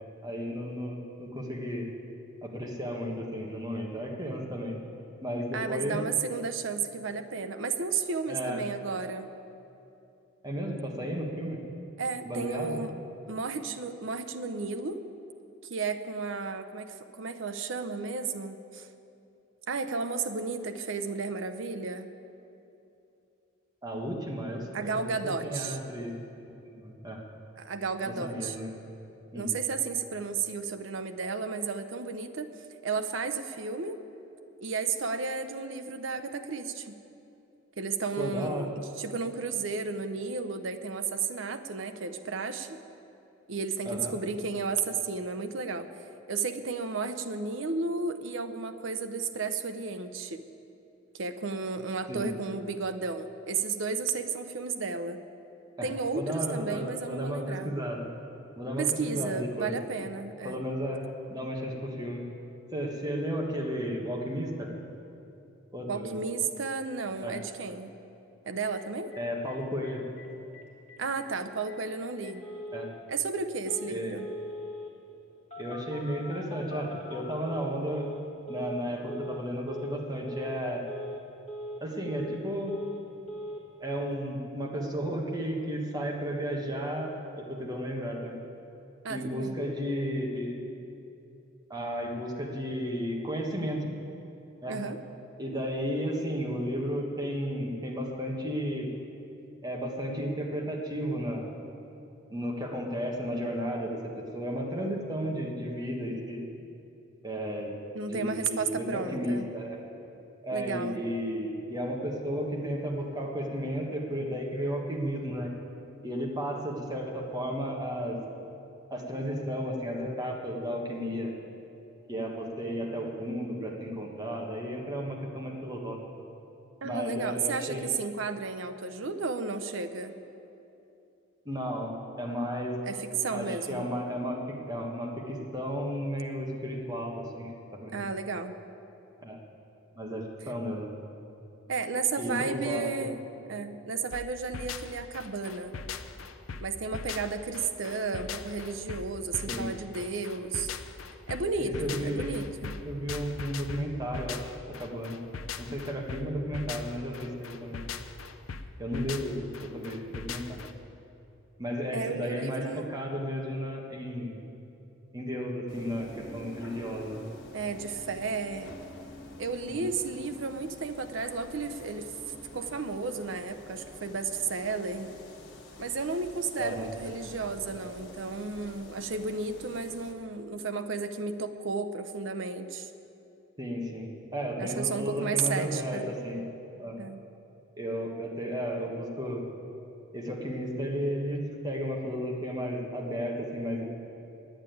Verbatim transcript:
Aí não, não, não consegui apreciar muito, assim, no momento. Eu era criança também. Mas Ah, mas dá uma depois. segunda chance que vale a pena. Mas tem uns filmes também É, agora. é mesmo? Tá saindo o filme? É, tem Baseado? o Morte no, Morte no Nilo, que é com a. Como é que, como é que ela chama mesmo? Ah, é aquela moça bonita que fez Mulher Maravilha? A última, eu, A eu Gal não sei Gadot. quem é a atriz. É, A Gal não Gadot. sabia disso. Não sei Uhum. se é assim que se pronuncia o sobrenome dela, mas ela é tão bonita. Ela faz o filme e a história é de um livro da Agatha Christie. Que eles estão, Pô, da hora. tipo, num cruzeiro no Nilo, daí tem um assassinato, né, que é de praxe, e eles têm que Aham. descobrir quem é o assassino. É muito legal. Eu sei que tem o Morte no Nilo e alguma coisa do Expresso Oriente, que é com um ator com Sim. um bigodão. Esses dois eu sei que são filmes dela. Tem Pô, da outros hora, também, vou, mas eu vou não dar vou uma lembrar. pesquisada. Vou dar uma pesquisada Pesquisa, vale depois. a pena. Pelo É. menos é, dar uma chance pro filme. Você, você leu aquele O Alquimista? O Outro. Alquimista, não. É É, de quem? É dela também? é Paulo Coelho. Ah, tá. Do Paulo Coelho eu não li. É. É sobre o que esse livro? É, eu achei bem interessante. Ah, eu tava na onda, na, na época que eu tava lendo, eu gostei bastante. É, assim, é tipo, é um, uma pessoa que, que sai para viajar, eu tô tentando lembrar, tá? Ah, Em tudo busca bem. de, ah, em busca de conhecimento, né? Aham. E daí, assim, o livro tem, tem bastante, é bastante interpretativo na, no que acontece na jornada dessa pessoa. É uma transição de, de vida em si, Não tem uma de, de, resposta desse pronta. alquimista. É, Legal. e, e é uma pessoa que tenta buscar o conhecimento e por daí que vem o alquimismo, né? E ele passa, de certa forma, as, as transições, assim, as etapas da alquimia, que é você ir até o fundo para se encontrar, daí entra uma questão mais filosófica. Ah, Mas legal. eu Você acha que achei, se enquadra em autoajuda ou não chega? não, é mais, É ficção acho que é mesmo? uma, é uma, fic- é uma ficção meio espiritual, assim, Ah, também. legal. É, mas é ficção mesmo. É, nessa E não vibe. só, É, nessa vibe eu já li aquele A Cabana. Mas tem uma pegada cristã, um pouco religioso, assim, fala de sim. Deus. É Esse bonito, eu é vi, bonito. eu vi um, um documentário, eu acho, acabando. Não sei se era filme ou documentário, mas eu vi isso aí também. Eu não li o livro, eu só vi esse documentário. Mas é, É, esse o, o daí é livro mais focado mesmo na, em, em Deus, assim, na questão religiosa. é de fé. Eu li esse livro há muito tempo atrás, logo que ele, ele ficou famoso na época, acho que foi best-seller. Mas eu não me considero muito Aham. religiosa, não. Então, achei bonito, mas não, não foi uma coisa que me tocou profundamente. Sim, sim. É, eu Acho que eu tenho, sou um eu, pouco eu mais sou mais ou menos cética. nessa, assim. Ah, Eu, eu, te, é, eu busco. Esse alquimista, ele, ele segue uma filosofia mais aberta, assim, mais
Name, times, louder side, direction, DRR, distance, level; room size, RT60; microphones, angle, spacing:
voice 1, 0.2-1.9 2.4-4.8 5.2-6.0 8.3-8.6 10.4-11.6 12.2-12.8 23.8-26.1 26.4-27.2 28.2-28.7 29.3-29.5 38.2-38.7 43.8-44.1 52.1-52.3 55.8-55.9 56.1-58.1 58.6-59.7 60.4-61.0 61.3-62.2 62.7-64.7 65.7-66.1 67.2-67.4 69.2-70.0 72.7-72.9 73.9-74.2 75.6-78.1 78.5-80.9 81.8-82.7 83.8-88.3 89.1-90.6 91.7-93.8 94.6-94.8 95.4-98.9 99.6-101.4 102.3-106.4 107.2-107.7 108.1-109.8 110.4-115.5 116.0-118.2 118.9-121.3 122.1-126.0 126.8-127.8 131.4-132.8 133.3-138.0 139.2-139.4 139.9-140.9 142.2-143.1 149.5-149.7 151.6-152.4 152.8-155.2 155.6-157.8 158.8-160.6 161.6-164.4 165.1-167.2 169.7-169.8 176.6-176.9 183.6-186.4 186.8-187.0 187.8-189.4 190.1-193.8, equal, 20° right, -1 dB, 1.5 m, -33 dB
voice 2, 5.5-9.3 12.0-13.0 13.3-15.0 15.7-18.9 19.7-22.1 24.7-25.8 27.6-28.6 29.3-32.5 32.8-34.0 34.6-36.9 37.8-38.7 39.0-42.8 43.5-45.9 46.3-50.4 51.2-55.2 55.8-57.7 58.8-60.6 65.9-67.9 68.5-69.1 71.0-72.4 73.1-74.3 89.0-89.6 94.7-95.0 107.9-109.5 110.5-111.0 126.8-130.1 132.8-133.9 137.9-138.5 141.7-143.2 143.5-145.7 146.6-150.7 151.3-152.8 161.9-162.9 167.5-168.7 169.4-172.1 172.5-175.1 175.8-182.9 184.6-186.1 187.0-187.2, right 4 dB, 65° right, 9 dB, 0.7 m, -33 dB
Telephone, 68.7-68.8 69.1-69.2 69.5-69.6 69.8-70.3 70.5-70.6 70.9-71.3 71.7-71.8 72.2-72.9 73.7-73.9 74.2-74.9 75.5-78.2 78.5-78.8 79.1-79.4 79.7-80.0 80.3-80.6 80.9-81.2 81.5-81.8 82.1-83.0 83.3-83.6 83.9-84.1, equal, 30° left, 1.8 m, -40 dB
sound 1, 144.1-160.7, left 5 dB, 85° left, 0.6 m, -40 dB
plane and wind, 165.7-180.1, left 1 dB, 55° left, 1.6 m, -49 dB
9.8 x 9.0 x 9.2 m, 2.8 s
head